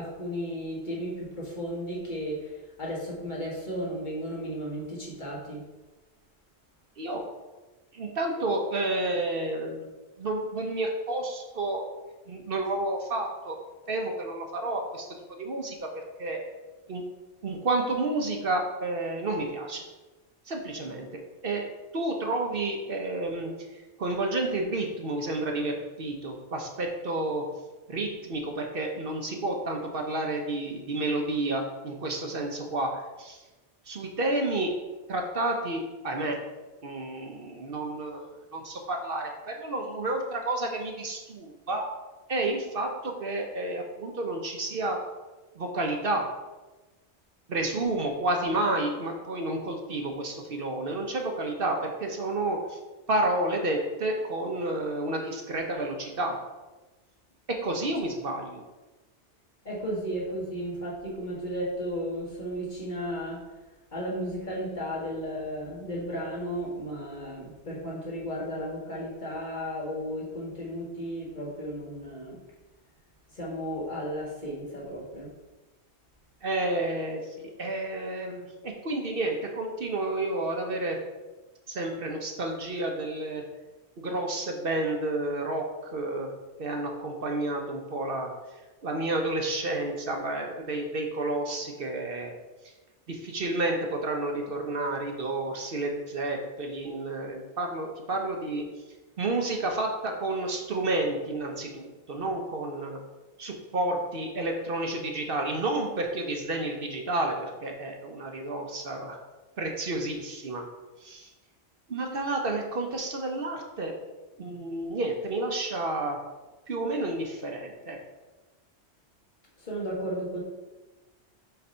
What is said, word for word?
alcuni temi più profondi che adesso come adesso non vengono minimamente citati. Io intanto eh, non, non mi accosto, non l'ho fatto, temo che non lo farò a questo tipo di musica perché in, in quanto musica eh, non mi piace, semplicemente. Eh, tu trovi eh, coinvolgente il ritmo, mi sembra divertito, l'aspetto ritmico, perché non si può tanto parlare di, di melodia in questo senso qua. Sui temi trattati, ahimè, mh, non, non so parlare. Però un'altra cosa che mi disturba è il fatto che eh, appunto non ci sia vocalità. Presumo, quasi mai, ma poi non coltivo questo filone, non c'è vocalità perché sono parole dette con una discreta velocità. È così o mi sbaglio? È così, è così, infatti come ti ho detto sono vicina alla musicalità del, del brano, ma per quanto riguarda la vocalità o i contenuti proprio non siamo all'assenza proprio. Eh, sì, eh, e quindi niente, continuo io ad avere sempre nostalgia delle grosse band rock che hanno accompagnato un po' la, la mia adolescenza, beh, dei, dei colossi che difficilmente potranno ritornare, i Doors, i Led Zeppelin. Parlo, ti parlo di musica fatta con strumenti innanzitutto, non con supporti elettronici o digitali, non perché io disdegni il digitale, perché è una risorsa preziosissima, ma calata nel contesto dell'arte, niente, mi lascia più o meno indifferente. Sono d'accordo con te.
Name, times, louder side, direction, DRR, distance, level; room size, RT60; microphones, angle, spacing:
voice 1, 0.0-2.5 2.8-5.6 59.6-63.4 63.9-72.4 73.4-75.3 119.6-120.4, equal, 40° left, -3 dB, 1.7 m, -34 dB
voice 2, 7.9-9.9 10.2-11.8 12.3-13.6 13.9-15.1 15.4-16.4 16.9-17.0 17.4-19.8 20.5-21.6 21.9-27.4 27.9-33.4 33.9-34.7 35.1-36.4 36.8-41.9 42.3-45.0 45.6-46.3 47.5-52.8 53.1-56.4 57.5-58.6 76.4-81.0 81.7-83.4 84.0-85.6 85.9-86.3 86.6-88.3 88.8-92.3 93.1-98.6 99.2-103.0 103.4-109.2 109.6-110.6 111.0-111.3 111.9-113.9 114.4-116.2 116.7-118.0, right 2 dB, 55° right, 2 dB, 1.0 m, -30 dB
6.7 x 4.0 x 5.5 m, 1.1 s
omnidirectional pair, 1.2 m